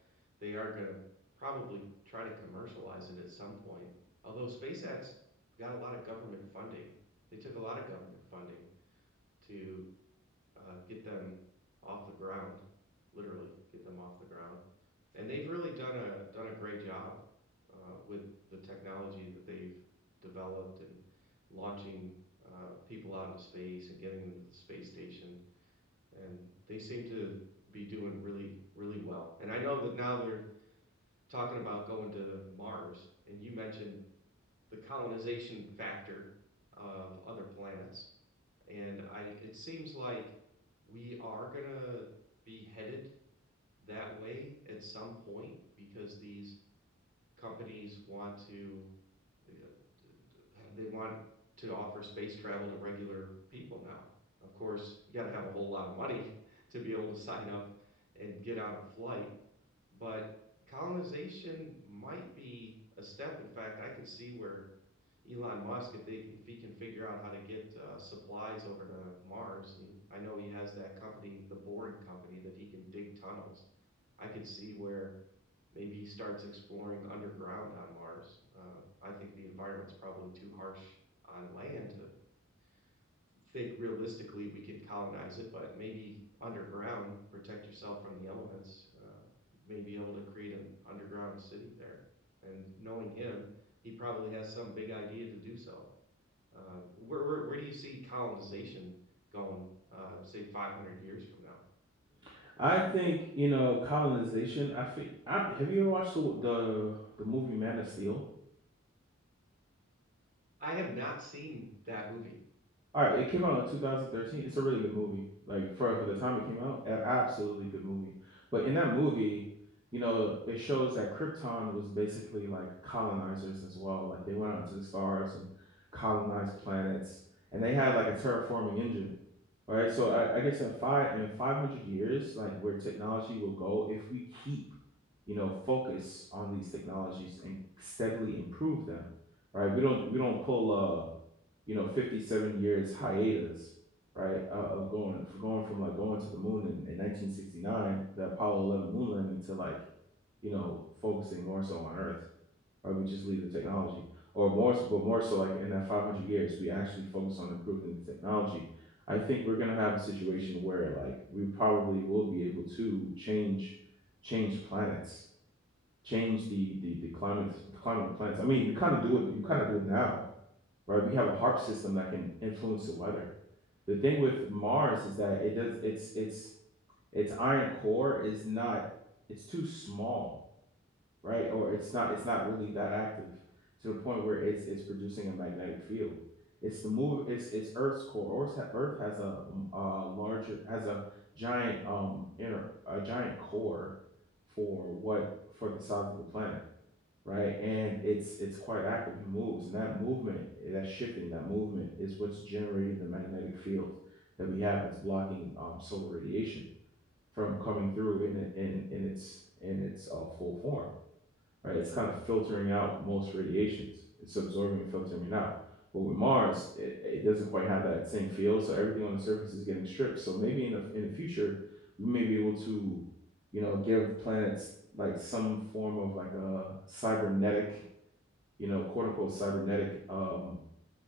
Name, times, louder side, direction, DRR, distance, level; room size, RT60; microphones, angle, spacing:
voice 1, 0.4-1.0 1.4-3.9 4.2-5.1 5.6-6.9 7.3-8.6 9.5-9.8 10.6-11.4 11.8-12.6 13.1-13.5 13.8-14.6 15.1-17.1 17.7-19.7 20.2-21.0 21.5-22.1 22.4-25.4 26.1-27.3 27.6-30.4 31.3-34.0 34.7-36.2 36.8-38.1 38.7-40.2 40.9-42.1 42.5-43.1 43.8-46.5 47.4-48.9 49.5-49.7 50.0-51.2 51.6-54.1 54.4-57.6 58.1-59.3 59.9-60.2 60.7-64.6 65.2-73.6 74.2-75.1 75.7-80.9 81.3-82.1 83.5-87.2 87.4-89.2 89.6-92.0 92.4-93.4 93.8-95.8 96.5-98.9 99.3-101.6 110.6-112.4, equal, 40° right, -1 dB, 4.2 m, -43 dB
voice 2, 102.2-108.2 112.9-119.4 119.9-125.5 125.9-127.2 127.5-129.1 129.7-134.6 135.3-139.1 139.5-141.1 141.7-143.7 144.1-149.8 150.4-152.1 152.8-154.0 154.3-158.6 159.1-163.7 164.2-165.2 166.0-170.2 170.9-173.3 173.9-176.5 177.1-178.8 179.5-180.4 181.2-183.3 183.8-186.1 186.6-191.0 191.4-193.9 194.6-195.2 195.5-196.6 197.3-203.9 204.4-206.6 207.3-210.9 211.6-213.9 214.2-215.5 215.9-221.5 222.0-223.0 223.5-224.7 224.9-227.8 228.6-230.6, equal, 25° right, -5 dB, 2.3 m, -33 dB
16.0 x 6.5 x 4.3 m, 0.72 s
head